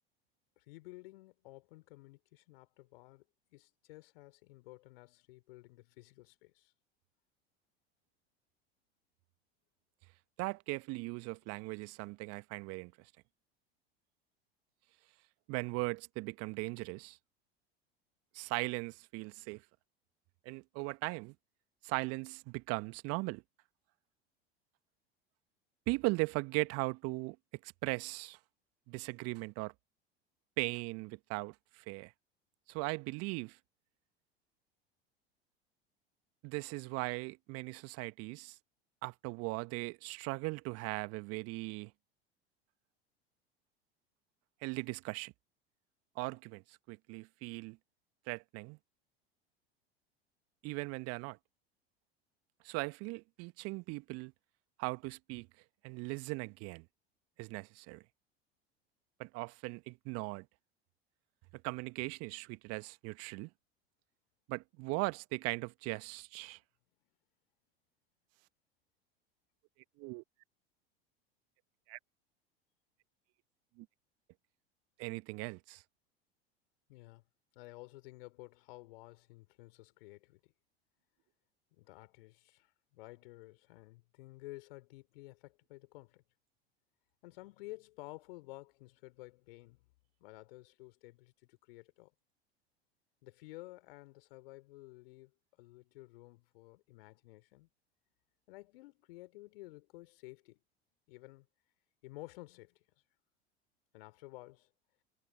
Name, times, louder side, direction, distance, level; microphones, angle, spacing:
voice 1, 0.6-3.3 3.5-6.7 76.9-77.2 77.5-80.5 81.7-86.2 87.2-89.8 90.2-92.1 93.2-95.3 95.6-97.7 98.5-100.6 101.1-101.5 102.0-102.8 103.9-104.7, left 21 dB, 60° left, 4.0 m, -53 dB
voice 2, 10.4-12.9 15.5-17.2 18.3-19.6 20.4-21.3 21.8-23.4 25.9-27.4 27.6-28.4 28.9-29.7 30.6-32.1 32.7-33.6 36.4-38.6 39.0-41.9 44.6-45.3 46.1-47.8 48.3-48.8 50.6-51.4 52.6-54.3 54.8-55.5 55.8-56.8 57.4-58.0 59.2-60.4 61.6-63.5 64.5-66.6 70.0-70.2 71.9-72.0 73.8-73.9 75.0-75.8, right 26 dB, 50° right, 1.3 m, -38 dB
figure-of-eight pair, 75°, 32 cm